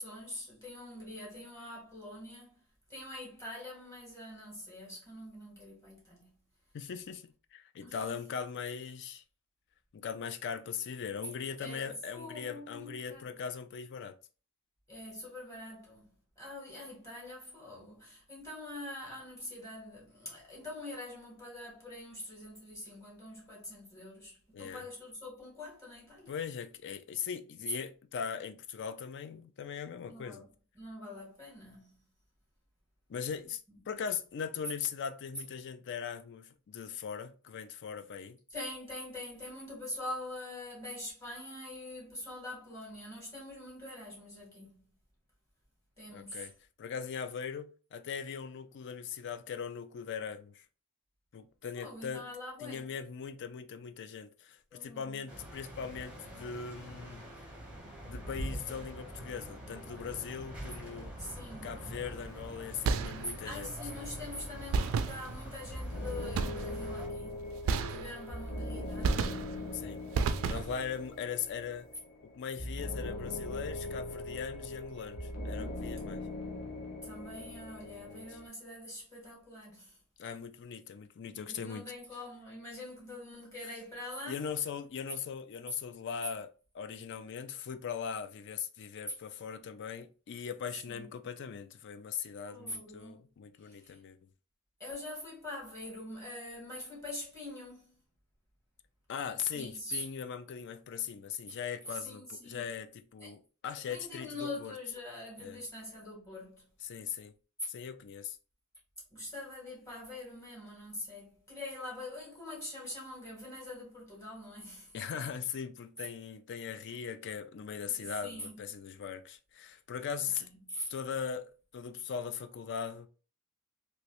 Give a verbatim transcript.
Tenho a Hungria, tenho a Polónia, tenho a Itália, mas eu não sei, acho que eu não, não quero ir para a Itália. Itália é um bocado mais, um bocado mais caro para se viver. A Hungria também É é, a Hungria, a super Hungria por caro. acaso é um país barato. É super barato. A, a Itália, fogo. Então a, a universidade. Então o Erasmus paga por aí uns trezentos e cinquenta, uns quatrocentos euros. Tu Yeah. pagas tudo só por um quarto na Itália? Pois é, que- é, é- sim, e é- tá, em Portugal também, também é a mesma Não coisa. vale, não vale a pena. Mas é- por acaso na tua universidade tens muita gente de Erasmus de fora, que vem de fora para aí? Tem, tem, tem. Tem muito pessoal eh, da Espanha e pessoal da Polónia. Nós temos muito Erasmus aqui. Ok. Temos. Por acaso em Aveiro até havia um núcleo da universidade que era o núcleo de Erasmus. Porque tinha, Fogo, então é tanto, lá, tinha bué. mesmo muita, muita, muita gente. Hum. Principalmente, principalmente de, de países da língua portuguesa, tanto do Brasil como Cabo Sim. Verde, Angola, e assim, tinha muita Ai, gente. sim, nós temos também muita, muita gente do, do Brasil aqui, que vieram para a mobilidade. Sim. Nós lá era, era, era o que mais vias era brasileiros, cabo-verdianos e angolanos. Era o que vias mais. Também, olha, Aveiro é uma cidade espetacular. Ah, é muito bonito, é muito bonito, eu gostei Não muito. tem como, imagino que todo mundo queira ir para Eu lá. não sou, eu não sou, eu não sou de lá originalmente, fui para lá viver, viver para fora também e apaixonei-me Sim. completamente. Foi uma cidade Fogo. muito, muito bonita mesmo. Eu já fui para Aveiro, eh, mas fui para Espinho. Ah, sim, Isso. Espinho é mais um bocadinho mais para cima, sim, já é quase, no Sim, Po- já sim. é tipo, acho que é vinte distrito do minutos Porto. eh, de É, distância do Porto. sim, sim, sim, eu conheço. Gostava de ir para Aveiro mesmo, não sei. Queria ir lá para. Como é que chama? Chamam o quê? Veneza de Portugal, não é? Sim, porque tem, tem a ria que é no meio da cidade, uma Sim. espécie dos barcos. Por acaso, se- toda, todo o pessoal da faculdade.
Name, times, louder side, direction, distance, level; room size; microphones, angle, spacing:
voice 1, 0.0-2.6 2.9-6.3 7.8-8.0 11.6-13.3 14.9-26.4 30.1-30.5 30.7-32.0 38.5-44.9 46.0-46.5 51.8-52.9 54.7-55.2 61.2-61.7 63.2-67.4 67.9-69.3 77.0-80.0 81.4-84.4 90.9-91.1 92.5-93.2 93.6-94.0 94.8-97.9 99.5-100.0 101.9-102.7 103.2-103.3 103.8-106.6 109.1-114.9 117.8-118.6 120.3-120.9, left 1 dB, 15° left, 1.8 m, -44 dB
voice 2, 6.7-9.2 9.9-14.2 24.5-24.8 26.3-30.4 33.1-33.6 33.9-38.4 46.1-46.5 46.8-50.6 51.3-52.2 52.6-57.2 58.1-61.1 61.6-63.7 69.7-70.0 70.4-71.9 72.2-76.2 77.9-78.3 80.2-81.8 84.3-94.2 99.1-104.7 105.4-105.6 106.8-107.3 107.7-108.4 114.9-120.5 120.9-123.1, left 7 dB, 55° left, 0.4 m, -40 dB
sound 1, 55.3-67.1, right 1 dB, 5° right, 0.9 m, -45 dB
sound 2, 62.9-63.6 64.7-65.7 66.3-67.0 67.7-68.5 69.0-69.7 70.1-71.0, right 5 dB, 65° right, 0.3 m, -32 dB
sound 3, 63.9-78.5, left 1 dB, 80° left, 0.8 m, -41 dB
3.1 x 2.7 x 2.9 m
head